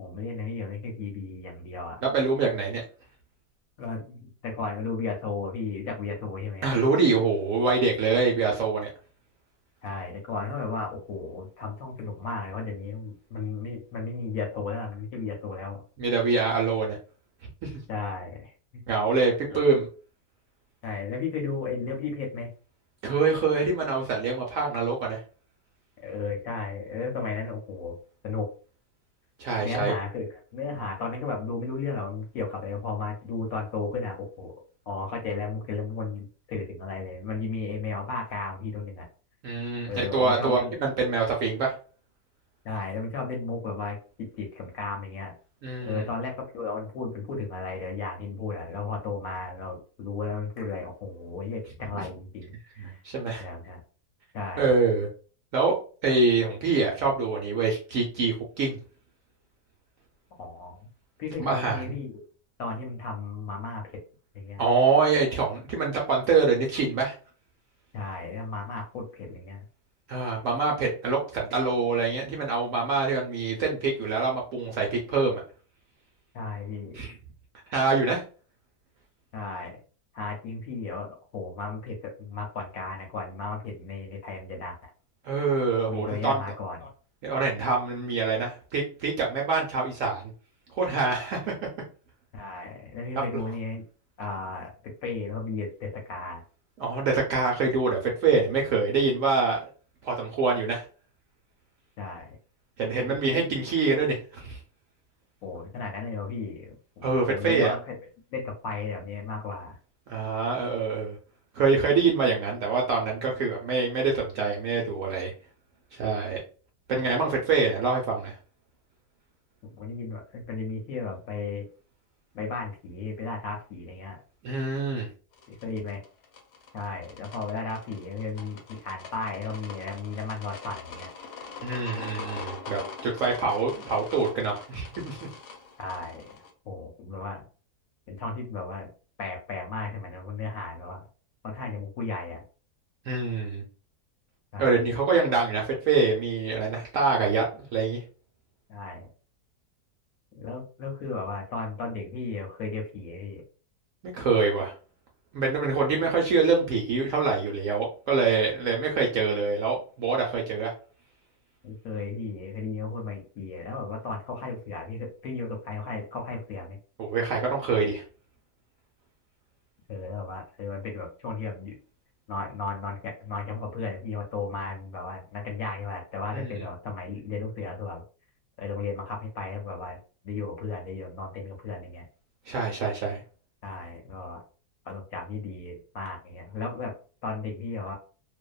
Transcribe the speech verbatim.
ผมไม่ได้ในนิยมเล่นแค่พีบีอย่างเดียวอ่ะแล้วไปรู้แบบไหนเนี่ยก็แต่ก่อนก็ดูเบียโซพี่จากเบียโซใช่ไหมรู้ดิโอ้โหวัยเด็กเลยเบียโซเนี่ยใช่แต่ก่อนก็แบบว่าโอ้โหทำช่องสนุกมากเลยว่าเดี๋ยวนี้มันไม่มันไม่มีเบียโซแล้วมันไม่ใช่เบียโซแล้วมีแต่เบียอโลเนี่ยใช่เหงาเลยพี่ปื้มใช่แล้วพี่ไปดูไอ้เรื่องพี่เพชรไหมเคยเคยที่มันเอาสัตว์เลี้ยงมาพากนรกอ่ะเนี่ยเออใช่เออสมัยนั้นโอ้โหสนุกใช่เนื้อหาคือเนื้อหาตอนนี้ก็แบบดูไม่รู้เรื่องหรอกเกี่ยวกับอะไรพอมาดูตอนโตขึ้นอ่ะโอ้โหอ๋อเข้าใจแล้วมันคือเรื่องมันสื่อถึงอะไรเลยมันมีไอ้แมวบ้ากามที่ตรงนี้นะอืมไอ้ตัวตัวที่มันเป็นแมวสฟิงค์ป่ะใช่แล้วมันชอบเล่นมุกแบบว่าจิตจิตกับกามอย่างเงี้ยเออตอนแรกก็คิดว่ามันพูดเป็นพูดถึงอะไรเดี๋ยวอยากที่พูดอ่ะแล้วพอโตมาเรารู้แล้วมันพูดอะไรโอ้โหเยอะจังไรจริงใช่ไหมใช่เออแล้วไอ้ของพี่อ่ะชอบดูอันนี้เว้ย จี จี Cooking อ๋อพี่เป็นคนที่ตอนที่มันทำมาม่าเผ็ดอย่างเงี้ยอ๋อไอ้ของที่มันสปอนเซอร์เลยนิชชินไหมใช่แล้วมาม่าโคตรเผ็ดอย่างเงี้ยอ่ามาม่าเผ็ดนรกสัตตโลอะไรเงี้ยที่มันเอามาม่าที่มันมีเส้นพริกอยู่แล้วเรามาปรุงใส่พริกเพิ่มอ่ะใช่พี่ฮาอยู่นะใช่ฮาจริงพี่เดี๋ยวโหมามันเผ็ดแบบมากกว่าการนะก่อนมามันเผ็ดในในไทยมันจะดังอ่ะเออโหตอนก่อนเอาแหล่งทำมันมีอะไรนะพริกพริกจากแม่บ้านชาวอีสานโคตรฮาใช่แล้วที่ไปดูนี่อ่าเฟสเฟ่แล้วก็มีเดสกาอ๋อเดสกาเคยดูแต่เฟสเฟ่ไม่เคยได้ยินว่าพอสมควรอยู่นะใช่เห็นเห็นมันมีให้กินขี้กันด้วยดิโอ้ขนาดนั้นเลยเหรอพี่เออเฟสเฟ่อะเล่นกับไฟแบบนี้มากกว่าอ่าเออเคยเคยได้ยินมาอย่างนั้นแต่ว่าตอนนั้นก็คือแบบไม่ไม่ได้สนใจไม่ได้ดูอะไรใช่เป็นไงบ้างเฟสเฟ่เล่าให้ฟังหน่อยผมได้ยินว่ามันจะมีที่แบบไปไปบ้านผีไปล่าท้าผีอะไรเงี้ยอืมเคยได้ยินไหมใช่แล้วพอไปล่าท้าผีมันจะมีอ่านป้ายแล้วมีมีน้ำมันลอยไฟอย่างเงี้ยอืมแบบจุดไฟเผาเผาตูดกันเนาะใช่โอ้ผมรู้ว่าเป็นช่องที่แบบว่าแปลกแปลกมากใช่ไหมนะคนเนื้อหาแบบว่าค่อนข้างจะมุกผู้ใหญ่อ่ะอืมเออเดี๋ยวนี้เขาก็ยังดังอยู่นะเฟสเฟ่มีอะไรนะต้ากับยัดอะไรอย่างงี้ใช่แล้วแล้วคือแบบว่าตอนตอนเด็กพี่เคยเจอผีไม่เคยว่ะเป็นเป็นคนที่ไม่ค่อยเชื่อเรื่องผีเท่าไหร่อยู่แล้วก็เลยเลยไม่เคยเจอเลยแล้วโบ๊ทอะเคยเจอไม่เคยพี่คดีเขาคนใหม่ปีแล้วแบบว่าตอนเข้าค่ายเสือพี่พี่อยู่กับใครเข้าค่ายเข้าค่ายเสือไหมโอ้ยใครก็ต้องเคยดิเออแล้วแบบว่าคือมันเป็นแบบช่วงที่แบบนอนนอนนอนแกนอนกับเพื่อนพี่พอโตมาแบบว่านัดกันยากใช่ไหมแต่ว่าถ้าเป็นแบบสมัยเรียนลูกเสือคือแบบไปโรงเรียนบังคับให้ไปแล้วแบบว่าได้อยู่กับเพื่อนได้อยู่นอนเต้นกับเพื่อนอย่างเงี้ยใช่ใช่ใช่ใช่ก็ประสบการณ์ที่ดีมากอย่างเงี้ยแล้วแบบตอนเด็กพี่แบบว่า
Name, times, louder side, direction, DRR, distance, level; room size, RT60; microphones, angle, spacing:
voice 1, 0.0-2.0 3.8-6.7 9.8-15.8 17.9-18.8 19.5-19.6 20.8-22.5 26.0-28.0 28.2-28.5 29.6-34.5 34.9-39.1 39.9-40.7 42.6-45.3 45.8-52.4 52.7-53.0 53.4-53.8 54.3-54.7 60.4-60.8 61.2-62.1 62.6-64.0 64.3-64.6 67.9-69.6 76.3-77.1 79.3-79.8 80.1-84.7 85.9-86.9 92.3-93.8 94.2-96.4 102.0-102.4 103.0-103.5 105.4-108.0 108.3-109.8 116.9-117.1 119.8-121.7 122.3-124.2 125.5-126.0 126.7-131.1 135.8-136.3 136.7-137.4 138.1-138.9 139.2-141.0 141.4-142.4 144.5-144.8 148.7-149.1 150.4-153.4 161.6-166.8 169.9-171.8 172.3-178.0 178.6-180.0 180.2-182.1 183.6-184.4 184.8-186.9 187.2-187.9, left 4 dB, 65° left, 2 dB, 1.0 m, -34 dB
voice 2, 2.0-2.8 6.6-8.9 16.0-17.0 17.6-17.8 18.9-19.9 23.0-25.2 29.4-29.9 39.4-41.7 45.6-46.1 51.9-52.0 52.8-53.4 54.6-55.1 55.5-55.8 56.0-58.8 61.4-61.8 64.6-67.1 70.1-75.4 76.9-77.1 77.7-78.2 85.2-86.4 87.2-90.3 90.8-91.5 96.8-99.7 100.0-100.8 102.8-104.6 107.0-107.7 110.1-111.2 111.5-115.3 115.9-116.4 116.9-118.4 124.4-125.1 131.6-135.2 143.1-143.6 144.6-147.4 147.7-148.0 154.0-154.7 155.3-160.7 167.0-168.0 176.3-176.5 182.5-183.2, right 4 dB, 70° right, -1 dB, 0.8 m, -25 dB
sound 1, 125.3-136.5, left 5 dB, 85° left, 1.3 m, -43 dB
2.6 x 2.2 x 2.3 m, 0.38 s
omnidirectional pair, 1.8 m